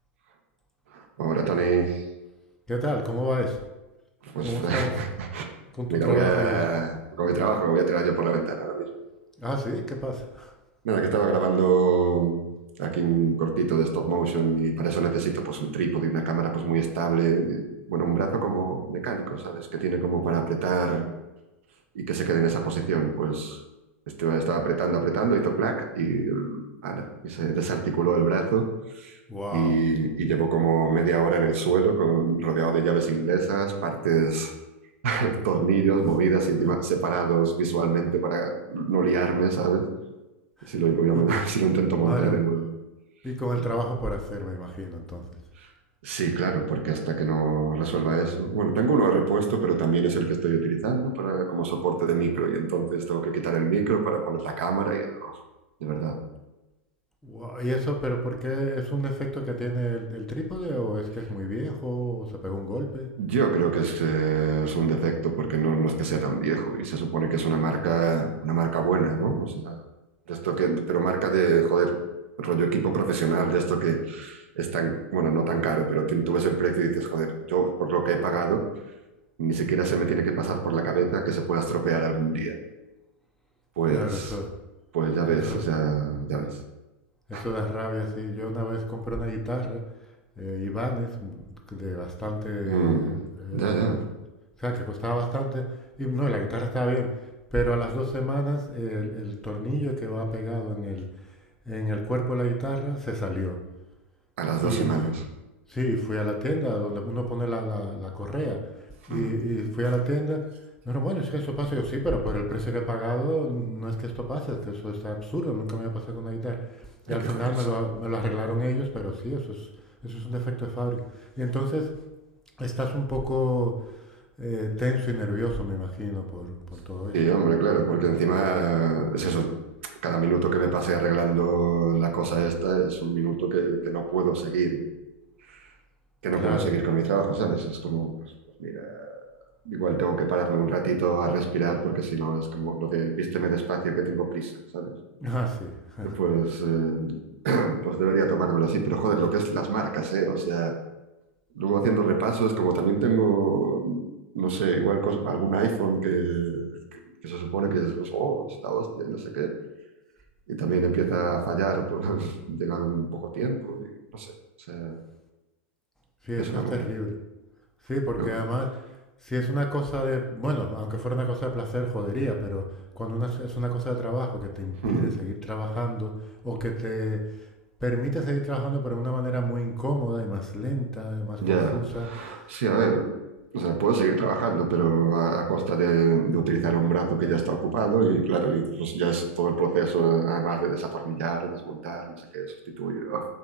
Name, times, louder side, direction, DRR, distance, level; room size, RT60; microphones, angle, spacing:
voice 1, 0.9-2.0 4.2-5.4 5.9-8.9 10.8-12.4 12.8-21.1 21.9-23.6 24.1-28.7 28.9-29.2 29.5-34.5 35.0-39.8 40.6-42.7 43.6-43.7 45.6-45.7 46.0-55.4 55.8-56.1 63.2-69.8 70.3-72.0 72.4-78.6 79.4-82.6 83.8-84.4 84.9-86.5 87.3-87.4 92.6-93.2 93.5-94.0 104.4-105.2 109.1-109.3 117.1-117.7 127.1-129.5 130.0-134.8 135.5-135.6 136.2-138.3 138.6-139.2 139.7-144.9 146.0-147.2 147.4-150.7 151.5-154.0 154.3-159.5 160.5-164.3 164.7-165.0 166.4-166.8 168.2-168.3 174.8-175.1 181.4-183.1 183.5-193.2, right 6 dB, 65° right, 3 dB, 0.4 m, -25 dB
voice 2, 2.7-3.6 4.4-4.9 5.7-6.6 9.4-10.5 29.3-29.7 36.0-36.1 40.6-40.8 42.0-42.4 43.2-45.2 57.2-63.1 83.9-84.5 85.5-85.6 87.3-89.8 90.4-93.1 93.4-94.0 94.6-95.7 96.0-97.2 97.5-101.1 101.7-103.6 104.6-104.9 105.7-108.7 109.1-110.4 110.9-119.7 120.0-121.9 122.6-123.8 124.4-127.1 136.4-136.8 145.2-146.1 166.2-167.1 167.9-168.7 169.2-172.7 173.0-176.1 176.4-177.2 177.8-182.5 182.7-182.8, equal, 5° left, 2 dB, 0.4 m, -29 dB
2.7 x 2.6 x 2.3 m, 1.0 s
hypercardioid pair, 95°, 7 cm